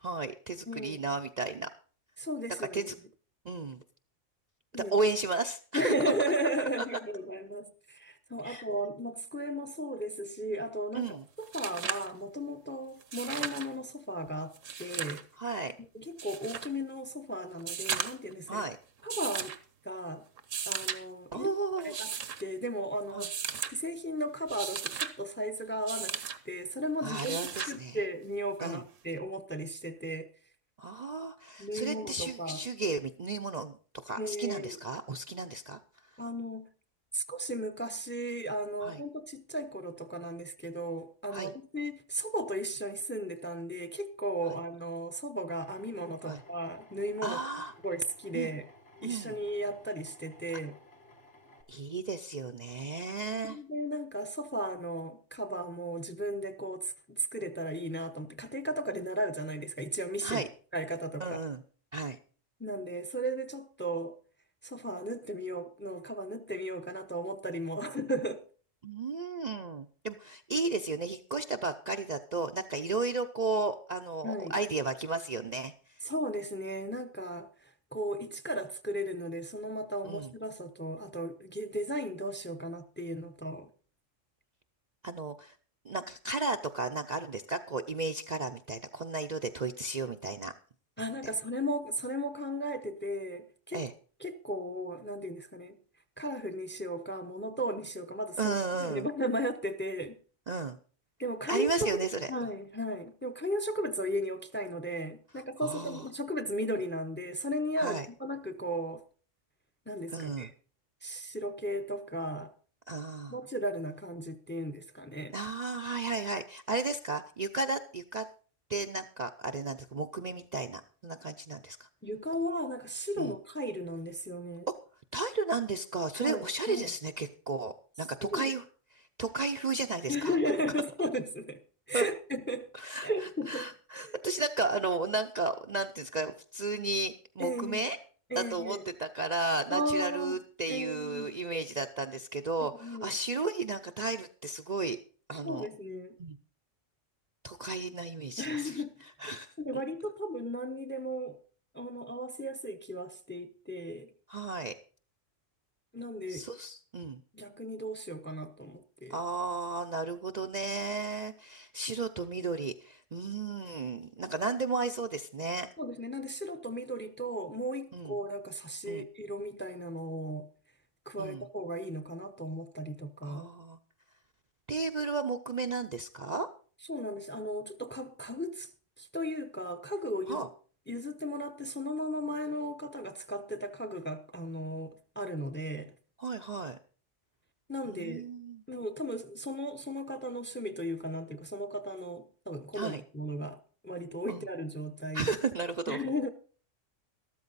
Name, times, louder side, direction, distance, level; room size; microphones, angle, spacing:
voice 1, 0.0-1.7 2.7-2.9 3.4-3.8 4.7-5.9 6.8-6.9 8.4-8.7 10.9-11.2 15.4-15.7 18.5-18.8 21.3-22.0 23.1-23.3 27.0-28.0 28.6-28.8 30.8-33.8 34.0-35.8 38.8-39.0 41.3-41.5 46.3-46.4 47.2-47.7 48.3-48.5 49.0-49.4 51.7-53.6 60.2-60.5 61.2-61.6 61.9-62.2 68.8-75.7 80.0-80.3 85.0-85.5 85.8-90.5 93.7-93.9 98.4-99.1 100.5-100.8 101.5-102.3 105.6-106.0 107.8-108.1 110.1-110.5 112.9-113.3 115.3-118.2 118.7-121.8 123.2-123.3 125.1-128.6 129.0-130.4 131.9-132.1 132.8-133.1 133.5-138.0 138.4-145.0 145.3-145.7 146.2-146.4 147.4-148.8 149.2-149.8 154.3-154.7 156.3-157.2 159.1-165.7 167.9-168.2 168.8-169.1 171.2-171.4 173.3-173.8 174.7-176.5 180.3-180.5 186.2-186.8 187.9-188.6 192.7-193.0 194.3-194.4 195.1-196.0, right 3 dB, 45° right, 0.6 m, -34 dB
voice 2, 0.7-1.0 2.2-2.9 4.7-4.9 5.7-14.5 14.8-15.2 15.9-18.6 19.0-19.6 19.8-20.3 20.7-21.5 21.8-23.3 23.7-27.4 27.7-30.3 31.6-32.6 34.2-34.8 36.2-36.7 37.1-47.4 47.8-48.7 49.0-50.7 53.4-61.4 62.6-64.2 64.6-68.4 74.2-74.5 76.0-83.7 91.0-93.9 94.2-95.8 96.2-100.2 101.2-109.0 109.9-110.5 111.0-112.5 113.3-115.3 122.0-124.7 126.2-126.9 128.2-128.5 130.1-131.6 131.9-132.7 133.0-134.2 137.4-137.9 138.3-138.8 139.7-140.4 140.7-141.4 142.8-143.1 145.3-146.2 148.4-149.0 149.6-151.4 151.7-154.1 155.9-156.6 157.3-159.2 165.8-170.5 171.1-173.5 176.9-178.7 179.0-180.5 180.9-185.9 187.7-188.2 188.7-195.3 195.9-196.3, equal, 10° left, 0.7 m, -35 dB
sound 1, 11.1-11.2 11.4-12.1 13.0-13.7 14.5-15.2 16.2-16.7 17.6-18.3 19.1-19.6 20.4-21.0 21.8-22.4 23.2-23.7 24.4-25.1 25.9-26.4 27.1-27.8 29.2-29.3, right 7 dB, 75° right, 1.3 m, -36 dB
Drill, 45.6-51.6, left 1 dB, 65° left, 2.7 m, -57 dB
13.5 x 13.0 x 4.1 m
omnidirectional pair, 1.3 m